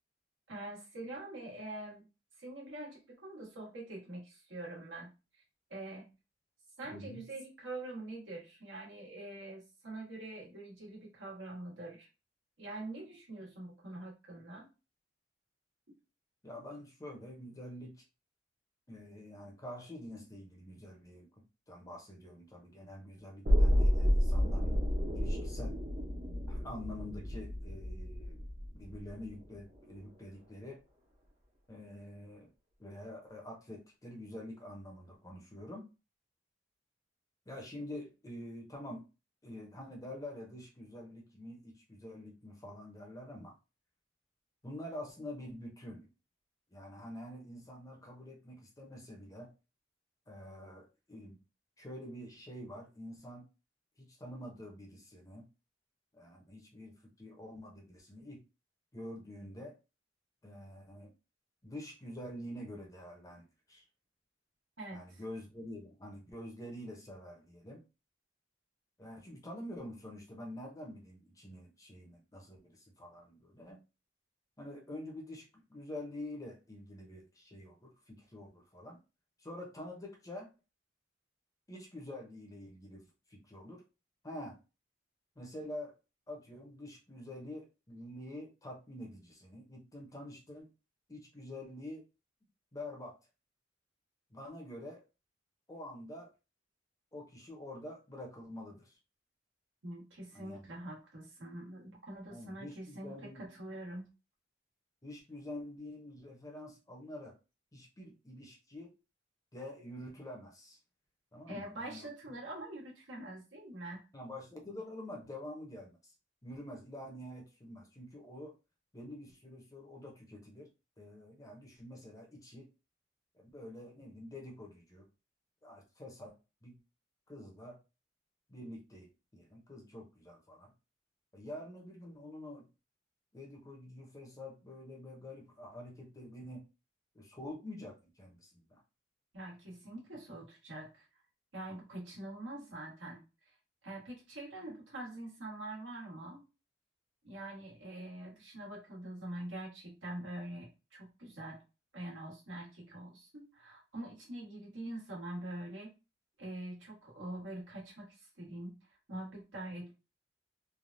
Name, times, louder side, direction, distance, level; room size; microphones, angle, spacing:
voice 1, 0.5-2.0 2.4-5.4 5.7-6.1 6.8-12.1 12.6-14.7 64.8-65.2 99.8-104.1 111.5-114.0 139.3-141.1 141.5-143.6 143.8-146.4 147.2-151.6 151.9-155.9 156.4-159.9, right 1 dB, 85° right, 1.3 m, -45 dB
voice 2, 6.8-7.2 16.4-18.0 18.9-21.3 21.7-24.8 25.1-25.8 26.5-28.5 28.8-30.8 31.7-32.5 32.8-35.9 37.5-39.0 39.4-43.5 44.6-46.1 46.7-49.5 50.3-51.4 51.8-53.5 54.0-55.5 56.1-58.4 58.9-59.8 60.4-61.1 61.6-63.8 64.9-67.8 69.0-73.8 74.6-79.0 79.4-80.5 81.7-83.8 84.2-84.6 85.4-85.9 86.3-90.7 91.1-92.1 92.7-93.2 94.3-95.0 95.7-96.3 97.1-98.9 100.3-100.7 102.3-103.4 105.0-107.3 107.7-108.9 109.5-110.8 111.3-112.1 114.1-116.1 116.4-118.6 118.9-120.7 121.0-122.7 123.3-125.1 125.6-126.3 126.6-126.8 127.3-127.8 128.5-130.7 131.3-132.7 133.3-136.6 137.1-138.8, left 1 dB, 20° left, 0.7 m, -47 dB
sound 1, 23.4-29.4 29.7-29.8, equal, 35° right, 0.7 m, -30 dB
3.3 x 2.2 x 2.6 m
head